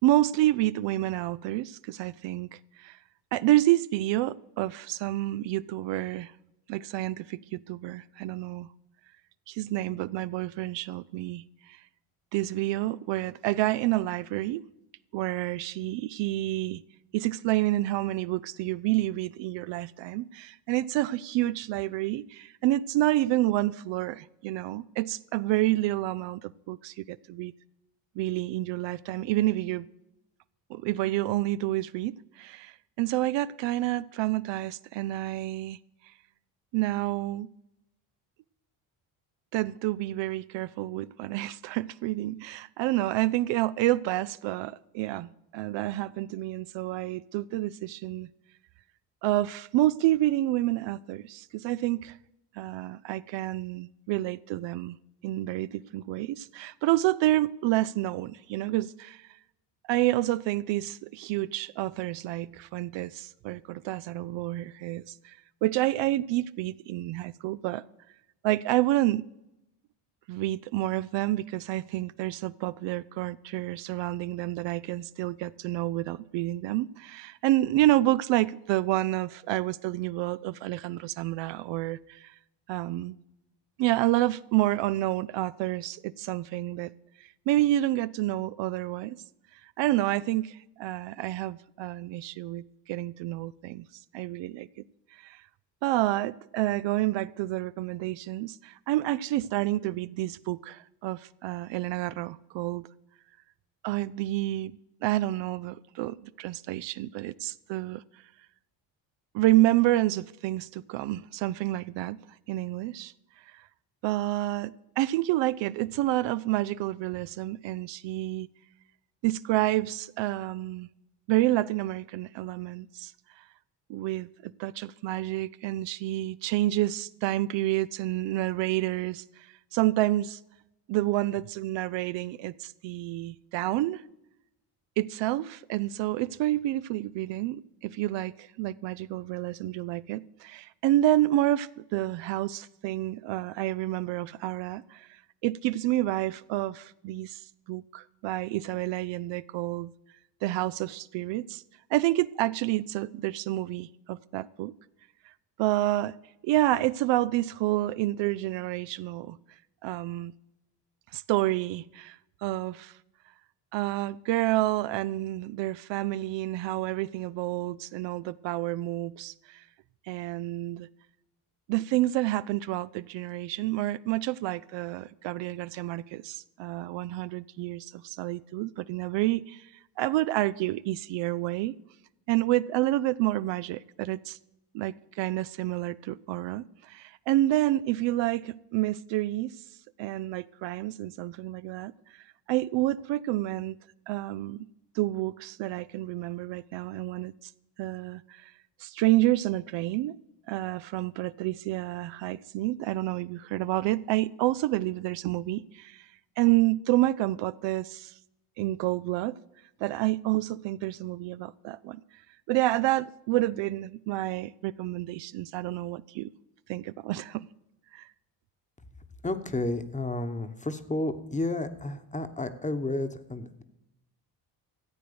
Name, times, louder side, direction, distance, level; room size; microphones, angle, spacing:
voice 1, 0.0-3.0 3.3-6.3 6.7-8.7 9.5-11.8 12.3-14.6 15.1-16.8 17.1-27.5 28.2-29.9 30.7-35.8 36.7-37.5 39.5-48.3 49.2-52.2 52.6-55.0 55.2-59.3 59.9-67.8 68.4-69.2 70.3-82.3 82.7-83.2 83.8-86.9 87.5-89.2 89.6-93.8 94.1-94.7 95.2-95.4 95.8-102.9 103.8-108.0 109.3-112.2 112.5-113.1 113.5-113.6 114.0-118.5 119.2-120.9 121.3-123.1 123.4-123.5 123.9-130.4 130.9-134.0 135.0-147.4 147.7-149.9 150.4-151.6 151.9-154.7 155.6-156.2 156.4-159.4 159.8-160.3 161.1-162.9 163.7-169.6 170.1-170.9 171.7-179.7 180.0-181.8 182.3-184.4 184.7-189.6 190.0-191.9 192.5-193.8 194.1-194.7 194.9-197.5 197.8-198.5 198.8-200.2 200.5-206.1 206.4-208.1 208.6-209.4 209.8-212.0 212.5-216.3 216.7-217.5 217.9-218.1, right 16 dB, 70° right, 0.5 m, -29 dB
voice 2, 219.2-223.6, left 2 dB, 15° left, 1.1 m, -31 dB
14.0 x 7.9 x 6.8 m
supercardioid pair, 75°, 47 cm